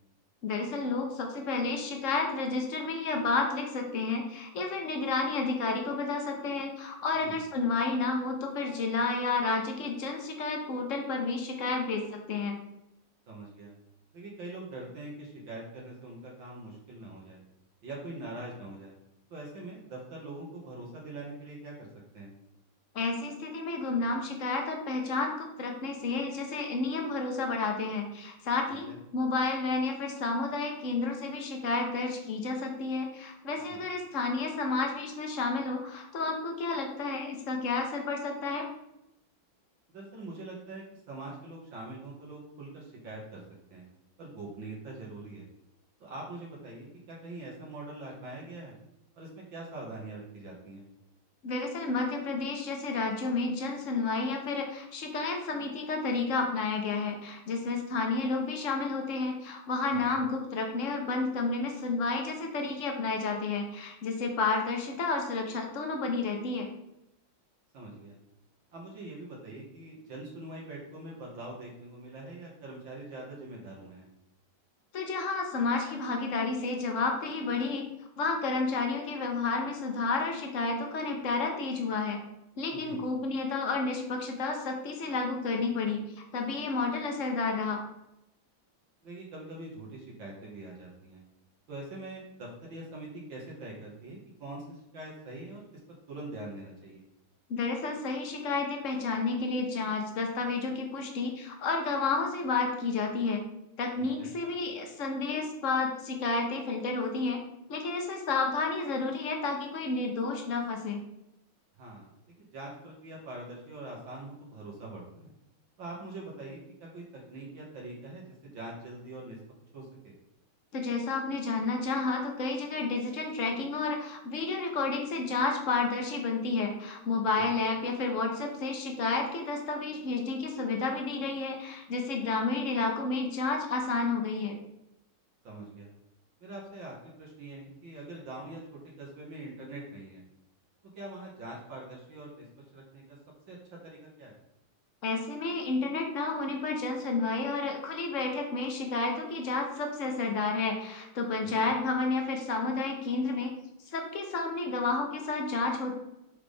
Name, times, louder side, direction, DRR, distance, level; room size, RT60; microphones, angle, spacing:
voice 1, 0.4-12.6 22.9-28.9 29.1-38.7 51.4-66.7 74.9-77.8 78.2-82.2 82.6-87.8 97.5-103.4 103.8-107.4 107.7-111.0 120.7-134.5 145.0-153.5 153.9-155.9, left 3 dB, 45° left, 3 dB, 1.2 m, -31 dB
voice 2, 13.3-13.7 14.1-17.4 17.8-18.9 19.3-22.3 28.9-29.0 33.7-33.9 39.9-43.4 43.7-43.8 44.2-45.5 46.0-48.8 49.2-50.9 59.9-60.2 67.7-68.2 68.7-74.1 82.8-83.0 89.0-91.2 91.7-95.6 96.1-97.0 104.0-104.3 111.8-112.1 112.4-115.3 115.8-119.4 119.7-120.1 127.4-127.5 135.4-135.9 136.4-140.2 141.0-142.4 142.7-143.2 143.5-144.3 151.4-151.7, right 2 dB, 70° right, -3 dB, 2.2 m, -43 dB
6.9 x 5.8 x 3.4 m, 0.86 s
omnidirectional pair, 2.2 m